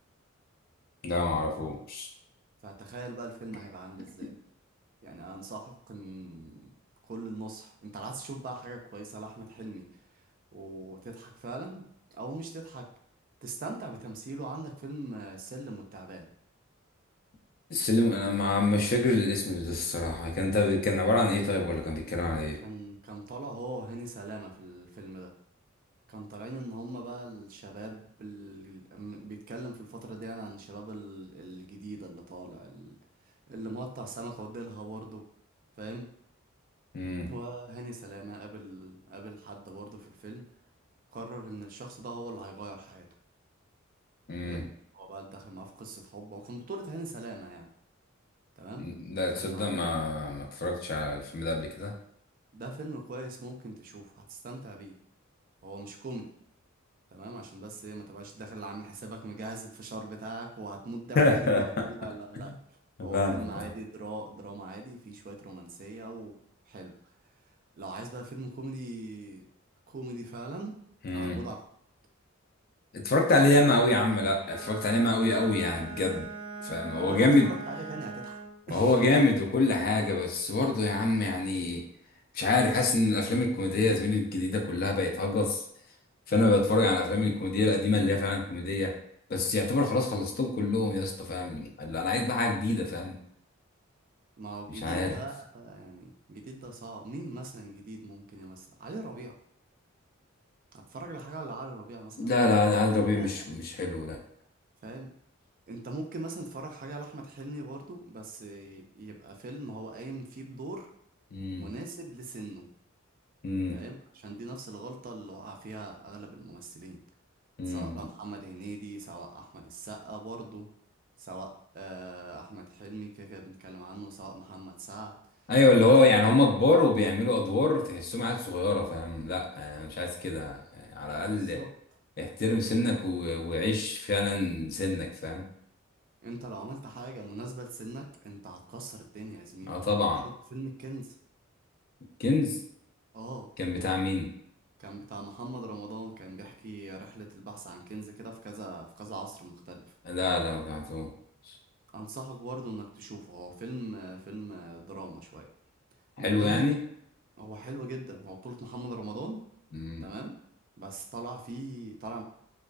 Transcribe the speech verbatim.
لا ما اعرفوش. فتخيل بقى الفيلم هيبقى عامل ازاي. يعني انصحك ان كل النصح، انت عايز تشوف بقى حاجه كويسه لاحمد حلمي وتضحك فعلا، او مش تضحك، تستمتع بتمثيله، عندك فيلم السلم والتعبان. السلم انا ما مش فاكر الاسم ده الصراحه، كان ده كان عباره عن ايه طيب، ولا كان بيتكلم عن ايه؟ كان كان طالع هو وهاني سلامه في الفيلم ده. كان طالعين ان هم بقى الشباب اللي بيتكلم في الفتره دي عن الشباب ال- الجديده اللي طالع، اللي مقطع سمكه وديلها برضه، فاهم. امم. وهاني سلامه قابل قابل حد برضه في الفيلم، قرر ان الشخص ده هو اللي هيغير حياته، فاهم. امم. هو بقى داخل معاه في قصة حب، وكان بطولة هاني سلامة يعني. تمام. لا تصدق ما ما اتفرجتش على الفيلم ده قبل كده. ده فيلم كويس ممكن تشوفه، هتستمتع بيه. هو مش كوميدي، تمام، عشان بس ايه ما تبقاش داخل عامل حسابك مجهز الفشار بتاعك وهتموت ضحك دلوقتي، لا لا لا. هو فيلم فاهمك اه. عادي، درا دراما عادي، فيه شوية رومانسية وحلو. لو عايز بقى فيلم كوميدي، كوميدي فعلا، محمود امم. عبد. اتفرجت عليه ياما قوي يا عم، لا اتفرجت عليه ياما قوي قوي يعني بجد. فاهم هو ولو جامد. اتفرجت عليه تاني هتضحك. ما هو جامد وكل حاجة، بس برضه يا عم يعني مش عارف، حاسس ان الافلام الكوميدية يا زميلي الجديدة كلها بقت هجس. فانا بتفرج على الافلام الكوميدية القديمة اللي هي فعلا كوميدية، بس يعتبر خلاص خلصتهم كلهم يا اسطى، فاهم؟ انا عايز بقى حاجة جديدة، فاهم؟ ما هو مش الجديد عارف. ده يعني، الجديد ده صعب. مين مثلا جديد ممكن يمثل؟ علي ربيع. هتفرج على حاجة على علي ربيع مثلا؟ لا لا لا، عندي ربيع مش مش حلو لا. فاهم. انت ممكن مثلا تتفرج حاجة على أحمد حلمي برضو، بس يبقى فيلم هو قايم فيه بدور امم. مناسب لسنه، امم. فاهم. عشان دي نفس الغلطة اللي وقع فيها أغلب الممثلين، سواء بقى امم. محمد هنيدي، سواء أحمد السقا برضو، سواء آه، أحمد حلمي كده كده بنتكلم عنه، سواء محمد سعد. ايوه اللي هو يعني هم كبار وبيعملوا ادوار تحسهم عيال صغيره، فاهم؟ لا انا مش عايز كده يعني، على الاقل بالظبط. احترم سنك و- وعيش فعلا سنك، فاهم؟ انت لو عملت حاجة مناسبة لسنك انت هتكسر الدنيا يا اه زميلي. طبعا. عارف فيلم الكنز؟ كنز. اه. كان بتاع مين؟ كان بتاع محمد رمضان، كان بيحكي رحلة البحث عن كنز كده في كذا في كذا عصر مختلف. لا لا ما تعرفوش. انصحك برضه انك تشوفه، هو فيلم فيلم دراما شوية. حلو ممكن. يعني. هو حلو جدا، هو بطولة محمد رمضان، امم. تمام. بس طلع فيه طلع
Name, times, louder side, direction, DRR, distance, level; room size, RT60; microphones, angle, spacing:
voice 1, 1.0-2.1 4.2-4.3 17.7-22.6 36.9-37.3 44.3-44.6 48.8-51.9 61.2-61.6 62.4-62.5 63.0-63.7 71.0-71.4 72.9-76.3 76.6-77.5 78.7-81.8 82.3-85.6 86.3-88.9 89.3-93.1 94.8-95.1 102.2-104.2 111.3-111.7 113.4-113.8 117.6-118.1 125.5-131.6 132.2-135.4 139.7-140.2 142.2-142.6 143.6-144.3 150.1-151.1 151.5-151.6 156.2-156.8 159.7-160.1, left 2 dB, 45° left, 2 dB, 0.4 m, -26 dB
voice 2, 2.6-4.3 5.0-6.7 7.1-9.9 10.5-12.9 13.4-16.3 22.6-25.3 26.1-33.0 33.3-35.3 35.8-36.1 37.3-40.5 41.1-43.1 44.4-47.7 48.6-49.9 52.5-54.9 55.6-56.3 57.1-66.4 66.7-67.0 67.8-69.5 69.9-70.8 71.1-71.7 77.0-78.4 78.7-79.0 94.4-99.3 100.7-102.3 103.1-103.4 104.8-105.1 105.7-110.9 111.5-112.7 113.7-117.0 117.7-120.7 121.2-125.2 125.7-126.0 131.1-131.7 136.2-139.8 140.2-141.1 143.1-143.5 144.8-149.9 151.9-155.5 156.2-156.8 157.4-159.5 160.0-160.3 160.8-162.2, right 2 dB, 40° right, 3 dB, 0.3 m, -41 dB
Bowed string instrument, 74.3-78.6, right 4 dB, 5° right, 0.7 m, -41 dB
2.4 x 2.3 x 2.2 m, 0.69 s
head